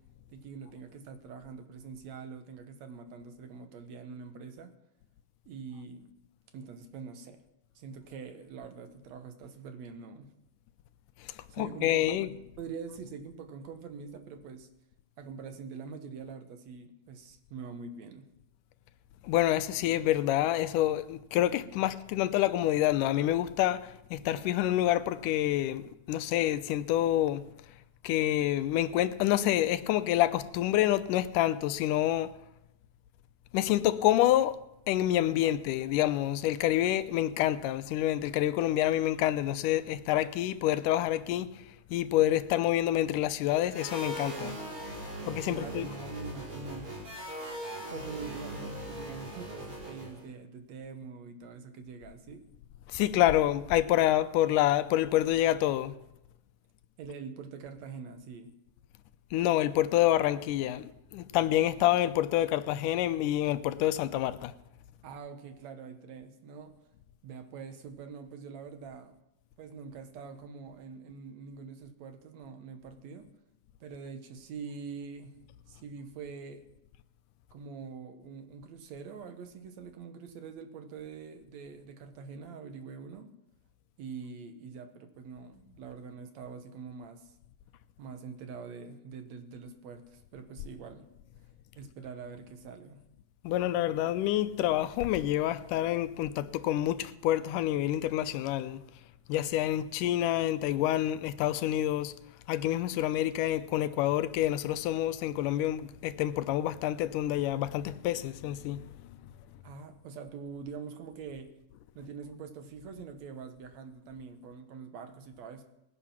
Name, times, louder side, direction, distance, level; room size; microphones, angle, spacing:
voice 1, 0.3-4.7 5.5-6.1 6.5-7.4 7.8-10.3 11.5-14.7 15.2-18.3 45.4-46.9 47.9-52.4 57.0-58.5 65.0-66.7 67.2-69.2 69.6-73.3 73.8-75.4 75.7-76.6 77.5-83.3 84.0-87.3 88.0-91.0 91.8-93.0 109.6-111.5 112.0-115.6, right 5 dB, 65° right, 2.4 m, -44 dB
voice 2, 11.6-12.3 19.2-27.5 28.0-32.3 33.5-34.6 34.9-41.6 41.9-44.6 45.3-45.9 52.9-56.0 59.3-64.5 93.4-98.8 99.3-102.1 102.5-108.9, left 13 dB, 85° left, 2.2 m, -27 dB
sound 1, 43.7-50.2, right 1 dB, 45° right, 5.6 m, -40 dB
19.0 x 10.0 x 5.9 m
omnidirectional pair, 3.7 m